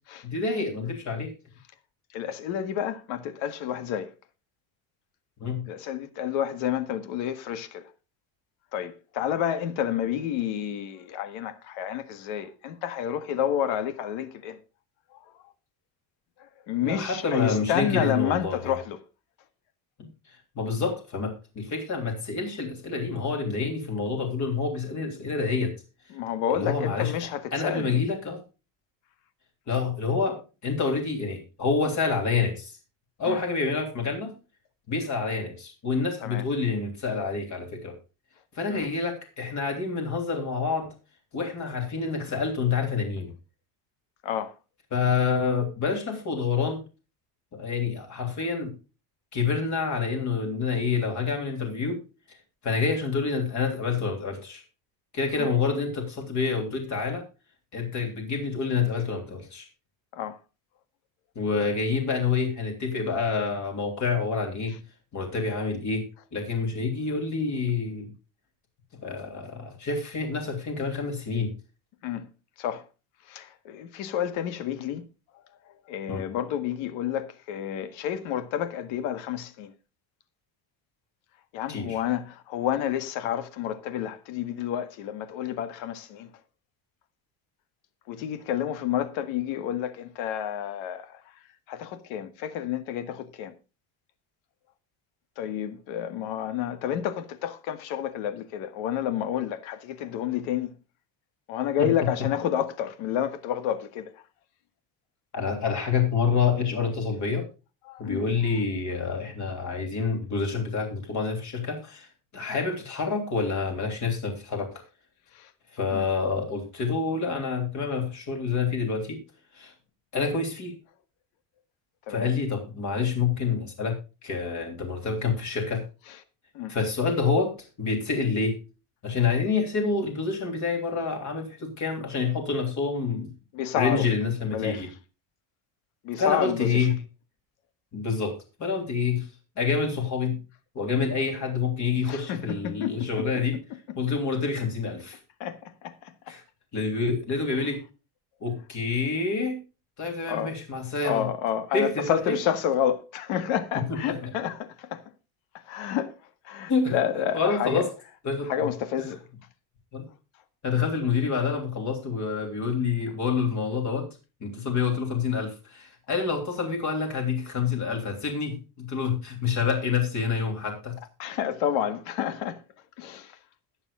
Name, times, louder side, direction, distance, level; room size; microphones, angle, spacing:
voice 1, 0.2-1.3 5.4-5.6 16.8-18.7 20.0-25.7 26.5-27.1 27.5-28.4 29.7-32.8 33.2-34.3 34.9-37.9 38.5-40.9 41.3-43.3 44.9-46.8 47.5-48.7 49.3-52.0 52.6-54.6 55.1-57.3 57.7-59.7 61.3-64.8 65.1-68.1 69.0-71.5 76.1-76.2 81.7-82.0 101.8-101.9 105.3-107.4 108.0-112.1 112.3-114.7 115.7-119.2 119.5-119.7 120.1-120.8 122.1-125.8 126.7-128.6 129.0-133.3 133.7-134.9 136.2-137.0 137.9-139.3 139.6-140.4 140.7-143.6 143.9-145.2 146.3-146.4 146.7-147.8 148.4-149.6 150.0-151.3 151.7-152.4 153.7-154.3 156.7-156.9 157.3-157.9 158.2-158.7 159.9-160.0 160.6-164.1 164.4-171.0, left 5 dB, 35° left, 3.2 m, -27 dB
voice 2, 2.1-4.1 5.7-7.9 8.7-14.6 16.7-19.0 26.1-28.0 33.3-33.4 36.2-36.4 38.7-38.8 44.2-44.5 55.4-55.5 60.1-60.4 72.0-72.3 72.6-72.8 73.3-75.0 75.9-79.7 81.5-86.3 88.1-91.2 91.7-93.5 95.4-100.8 101.5-104.1 107.9-108.2 115.3-115.5 115.9-116.0 122.1-122.3 126.5-126.7 133.5-134.1 134.5-134.8 136.0-136.9 142.1-143.2 145.4-146.1 150.3-150.5 151.0-155.0 155.7-156.1 156.4-157.9 158.5-159.2 171.2-172.6 173.0-173.4, left 10 dB, 70° left, 1.8 m, -29 dB
21.0 x 7.2 x 2.5 m
cardioid pair, 170°, 48 cm